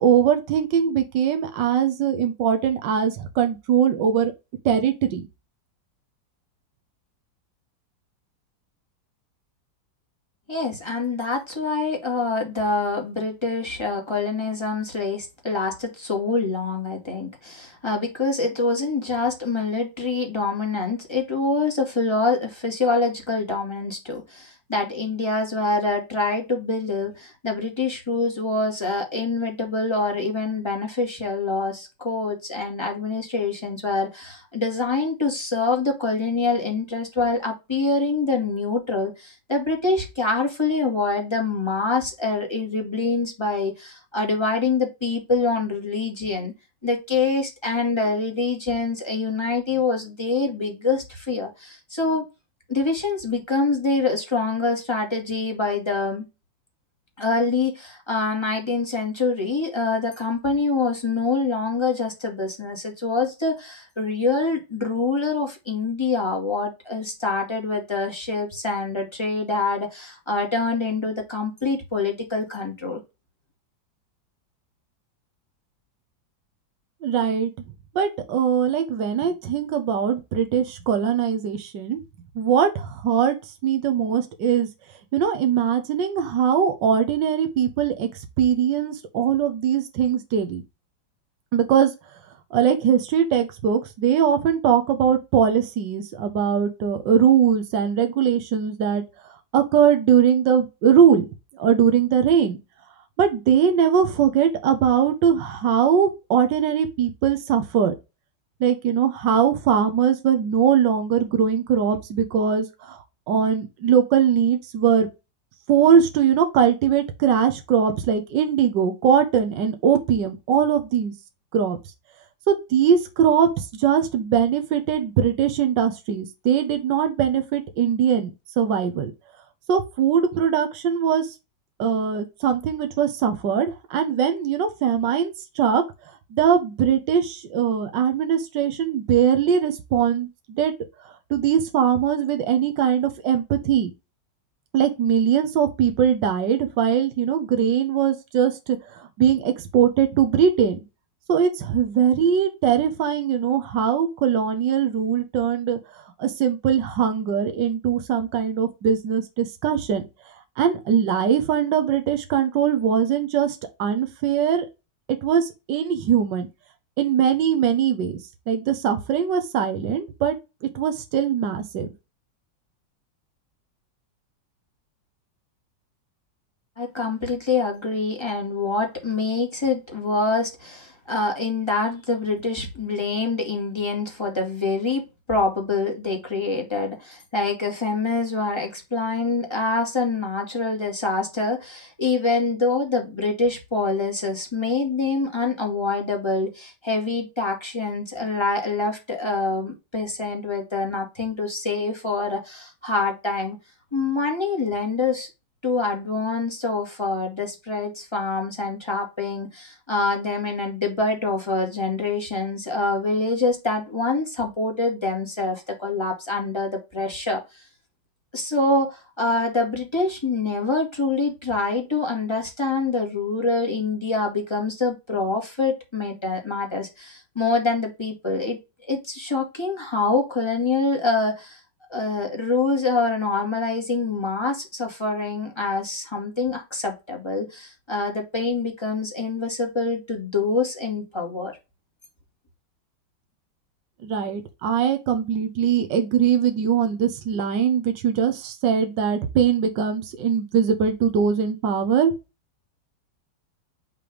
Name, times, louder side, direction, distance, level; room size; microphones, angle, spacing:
voice 1, 0.0-4.3 4.7-5.2 77.0-77.5 78.0-82.0 82.4-83.4 83.6-84.7 85.1-88.1 88.4-90.6 91.5-91.9 92.5-99.0 99.5-101.3 101.6-102.6 103.2-107.9 108.6-113.0 113.3-115.1 115.7-121.1 121.5-121.8 122.5-128.3 128.6-129.1 129.7-131.3 131.8-135.8 136.3-140.3 140.6-140.7 141.3-143.9 144.7-150.8 151.3-155.8 156.2-160.0 160.6-164.7 165.2-166.5 167.0-168.2 168.5-170.4 170.6-171.9 244.0-252.1, right 8 dB, 70° right, 1.6 m, -21 dB
voice 2, 10.5-46.5 46.8-52.3 52.7-56.2 57.2-73.0 176.8-203.6 203.9-205.3 205.6-217.4 218.3-231.6 231.9-241.6, left 3 dB, 15° left, 1.9 m, -25 dB
6.0 x 3.3 x 5.1 m
omnidirectional pair, 2.1 m